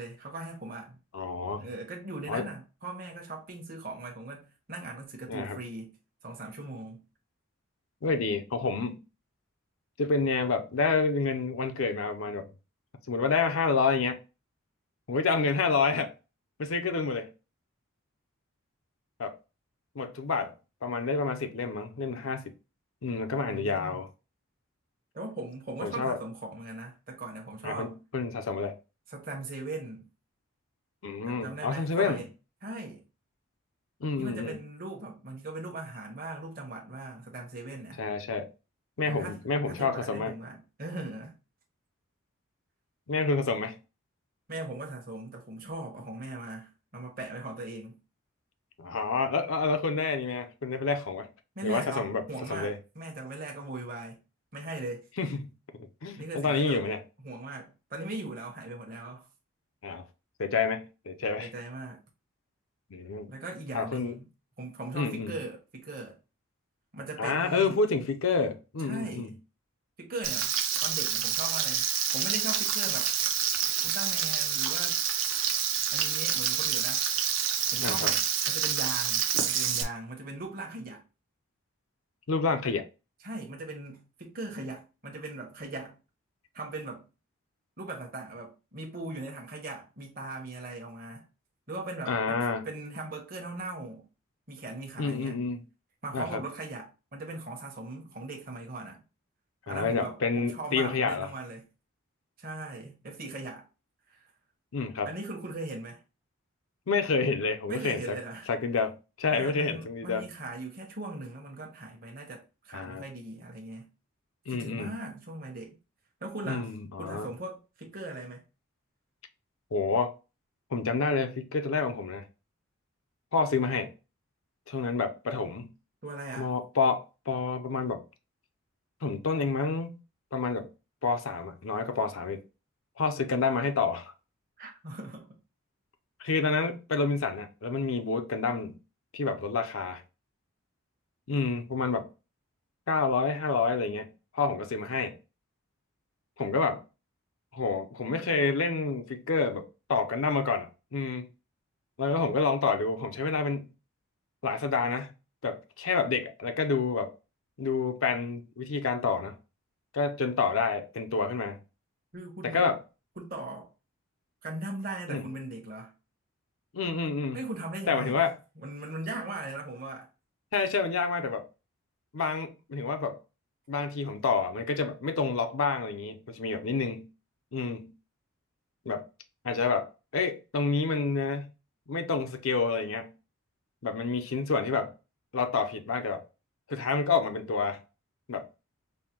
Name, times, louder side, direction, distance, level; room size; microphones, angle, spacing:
voice 1, 0.0-1.0 1.6-6.0 6.2-7.0 23.4-24.0 25.1-27.9 29.1-30.1 31.3-32.3 32.6-33.0 34.2-38.0 39.0-39.4 39.7-41.4 44.5-48.0 51.6-54.2 54.5-55.1 56.2-56.9 57.2-59.3 61.4-62.0 63.3-64.3 64.6-66.2 66.9-67.8 68.8-69.4 70.0-73.1 73.8-75.0 75.9-77.1 77.7-81.0 83.2-86.0 86.5-87.1 87.8-91.3 91.7-94.1 94.5-95.4 96.0-99.0 99.7-101.7 102.4-103.7 104.1-104.2 105.0-106.0 107.7-108.5 109.3-113.9 114.5-115.8 116.2-116.7 117.0-118.4 126.0-126.5 134.6-135.4 162.1-162.6 163.2-163.7 164.4-165.9 167.3-170.1, right 2 dB, 45° right, 1.0 m, -39 dB
voice 2, 1.1-1.6 2.3-2.5 5.3-5.6 8.0-9.0 10.0-12.5 13.1-14.2 15.1-16.1 16.6-17.3 19.2-19.3 20.0-20.5 20.8-22.5 23.0-24.1 25.8-26.2 27.6-28.7 31.0-32.2 34.0-34.6 38.0-38.5 39.0-40.4 43.1-43.8 48.8-51.3 51.6-52.2 52.5-52.8 55.2-55.5 56.0-57.0 59.8-60.0 60.4-61.5 62.9-63.3 63.7-64.1 64.9-65.3 67.2-69.3 77.8-78.1 82.3-82.9 92.1-92.7 95.0-95.6 96.1-96.4 99.7-101.3 104.7-105.1 106.9-108.2 108.5-110.3 112.7-113.0 114.5-114.9 116.5-117.3 119.7-120.1 120.7-122.3 123.3-123.9 124.7-125.7 126.4-128.0 129.0-130.0 130.3-130.7 131.0-132.4 133.0-134.1 136.2-138.8 139.1-140.0 141.3-142.1 142.9-144.1 144.3-145.2 146.4-146.8 147.5-151.3 152.0-153.7 154.4-155.1 155.4-157.1 157.6-159.4 159.9-161.6 162.4-162.8 165.1-165.2 166.7-167.4 167.9-168.4 170.5-171.5 172.1-173.2 173.7-177.1 177.5-177.9 178.9-179.1 179.4-181.5 181.9-183.1 183.8-184.9 185.3-186.2 186.7-187.8 188.3-188.5, left 4 dB, 75° left, 0.6 m, -29 dB
Frying (food), 70.2-79.8, right 8 dB, 65° right, 0.6 m, -28 dB
5.4 x 2.1 x 2.9 m
head